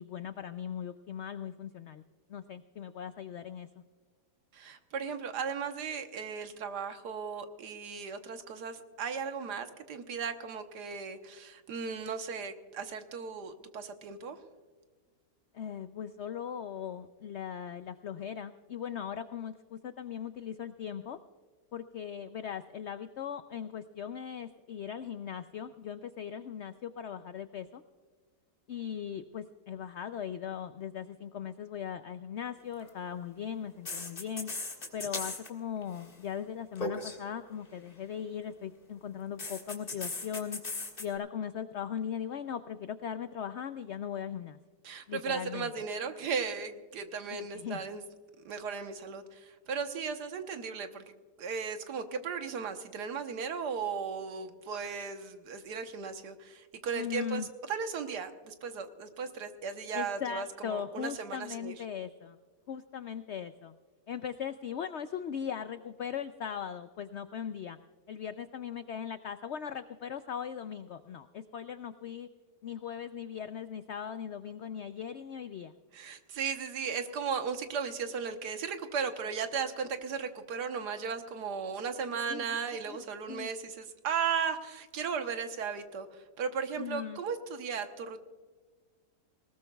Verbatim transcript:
buena para mí, muy optimal, muy funcional. No sé si me puedas ayudar en eso. Por ejemplo, además de, eh, el trabajo y otras cosas, ¿hay algo más que te impida como que, mm, no sé, hacer tu tu pasatiempo? Eh, pues solo la, la flojera. Y bueno, ahora como excusa también utilizo el tiempo, porque verás, el hábito en cuestión es ir al gimnasio. Yo empecé a ir al gimnasio para bajar de peso y pues he bajado, he ido desde hace cinco meses voy a- al gimnasio, estaba muy bien, me sentía muy bien, pero hace como, ya desde la semana Focus. pasada, como que dejé de ir, estoy encontrando poca motivación y ahora con eso del trabajo en línea digo, ay no, prefiero quedarme trabajando y ya no voy al gimnasio, Prefiero hacer más literalmente. dinero que que también estar en s mejor en mi salud. Pero sí, o sea, es entendible porque, eh, es como, ¿qué priorizo más? ¿Si tener más dinero o, pues, es ir al gimnasio? Y con el tiempo es, Ujú. o tal vez un día, después dos, después tres, y así ya llevas como Exacto, una semana sin ir. justamente eso, justamente eso. Empecé así, bueno, es un día, recupero el sábado, pues no fue un día. El viernes también me quedé en la casa, bueno, recupero sábado y domingo. No, spoiler, no fui ni jueves, ni viernes, ni sábado, ni domingo, ni ayer y ni hoy día. Sí, sí, sí, es como un ciclo vicioso en el que sí recupero, pero ya te das cuenta que ese recupero nomás llevas como una semana y luego solo un mes y dices: "Ah, quiero volver a ese hábito". Pero, por ejemplo, Ujú. ¿cómo es tu día? Tu ru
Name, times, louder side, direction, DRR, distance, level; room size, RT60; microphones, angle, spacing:
voice 1, 0.0-2.0 2.3-3.7 15.5-21.2 21.7-27.8 28.7-34.5 34.9-40.6 41.0-44.6 45.1-45.7 47.3-47.8 56.9-57.5 59.9-62.4 62.7-63.7 64.1-67.8 68.1-72.3 72.6-75.7 82.3-83.0 83.3-83.5 86.8-87.2, left 8 dB, 85° left, 11 dB, 0.6 m, -39 dB
voice 2, 4.5-14.4 44.8-48.0 48.4-51.0 51.4-61.7 75.9-88.2, right 6 dB, 75° right, 7 dB, 1.6 m, -36 dB
sound 1, 32.7-32.9 33.9-35.5 35.8-36.1 36.8-37.2 39.4-41.0, left 2 dB, 35° left, 1.9 m, -37 dB
19.5 x 19.0 x 2.3 m, 1.5 s
omnidirectional pair, 1.8 m